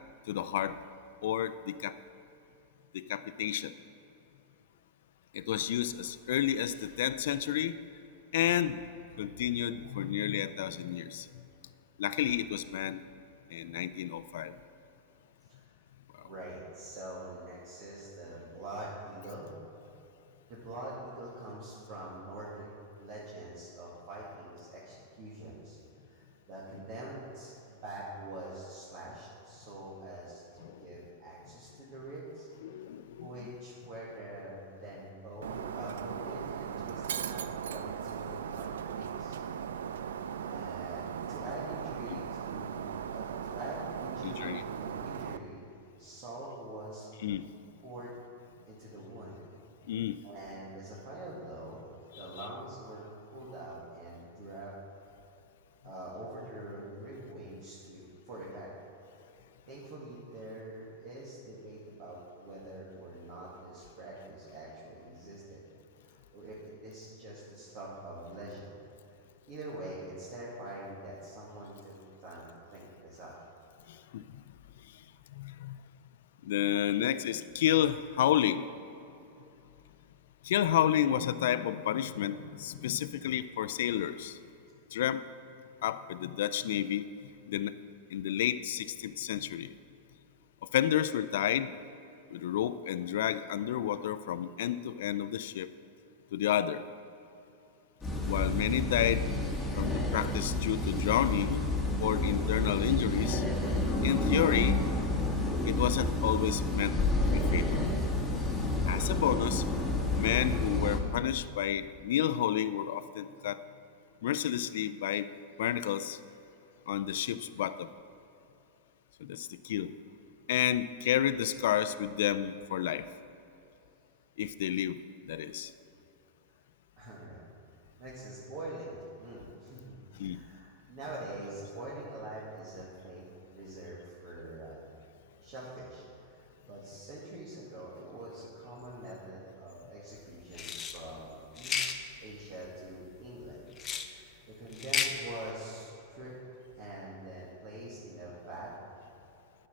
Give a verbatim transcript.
to the heart or decap- decapitation. It was used as early as the tenth century and continued for nearly a thousand years. Luckily, it was banned in nineteen oh five. Wow. Right. So next is the blood eagle. The blood eagle comes from Nordic legends of Vikings' executions. The condemned's back was slashed so as to give access to the ribs, which were there then bone, uh, broken and twisted according to the case. And to add injury to uh, to add injury Injury. to injury, salt was Mm. poured into the wound, Mm. and as a final blow, the lungs were pulled out and dragged uh, over the rib wings to for effect. Thankfully, there is debate about whether or not this practice actually existed, or if it is just the stuff of legend. Either way, it's terrifying that someone took the time to think this up. The next is kill howling. Kill howling was a type of punishment specifically for sailors, dreamt up by the Dutch Navy in in the late sixteenth century. Offenders were tied with a rope and dragged underwater from end to end of the ship to the other. While many died from the practice due to drowning or internal injuries, in theory, it wasn't always meant to be fatal. As a bonus, men who were punished by Neil hauling were often cut mercilessly by barnacles on the ship's bottom. So that's the kill. And carried the scars with them for life, if they live, that is. All right. Next is boiling. Mm. Nowadays, boiling alive is a fate reserved for uh, shellfish, but centuries ago it was a common method of execution from East Asia to England. The condemned was stripped and then placed in a vat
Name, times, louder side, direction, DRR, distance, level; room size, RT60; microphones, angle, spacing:
voice 1, 0.3-0.8 1.2-1.9 2.9-3.7 5.3-7.8 8.3-8.8 9.2-11.3 12.0-13.0 13.5-14.6 30.6-30.8 32.6-33.3 42.1-42.2 44.2-44.6 47.2-47.5 49.9-50.2 52.1-52.5 73.9-74.2 75.3-75.8 76.4-78.6 80.4-84.4 84.9-85.2 85.8-87.1 87.5-87.7 88.1-89.7 90.7-91.7 92.3-95.7 96.3-96.8 98.3-99.3 99.7-101.7 102.0-103.7 104.0-104.8 105.6-108.2 108.5-109.8 110.1-113.6 114.2-116.2 116.9-117.9 119.2-119.9 120.5-123.1 124.4-125.0 125.3-125.7 130.2-130.4, left 11 dB, 75° left, 14 dB, 0.4 m, -31 dB
voice 2, 16.2-19.5 20.5-22.7 23.0-25.8 26.1-32.9 33.2-39.4 40.4-42.8 43.1-45.6 46.0-47.0 47.8-48.1 48.7-49.4 50.2-51.8 52.2-54.7 55.8-58.7 59.7-65.6 66.0-68.7 69.5-72.4 72.7-73.4 127.0-127.5 128.0-134.9 135.4-143.7 144.0-146.4 146.8-148.7, right 1 dB, 50° right, -6 dB, 2.2 m, -45 dB
Shatter, 35.4-45.4, right 8 dB, 80° right, 0.4 m, -38 dB
sound 1, 98.0-111.0, left 2 dB, 5° left, 1.7 m, -30 dB
sound 2, 140.5-141.0 141.6-142.0 143.8-144.1 144.7-145.1, left 7 dB, 25° left, 0.8 m, -32 dB
9.5 x 6.4 x 7.6 m, 2.9 s
hypercardioid pair, 120°, 0 cm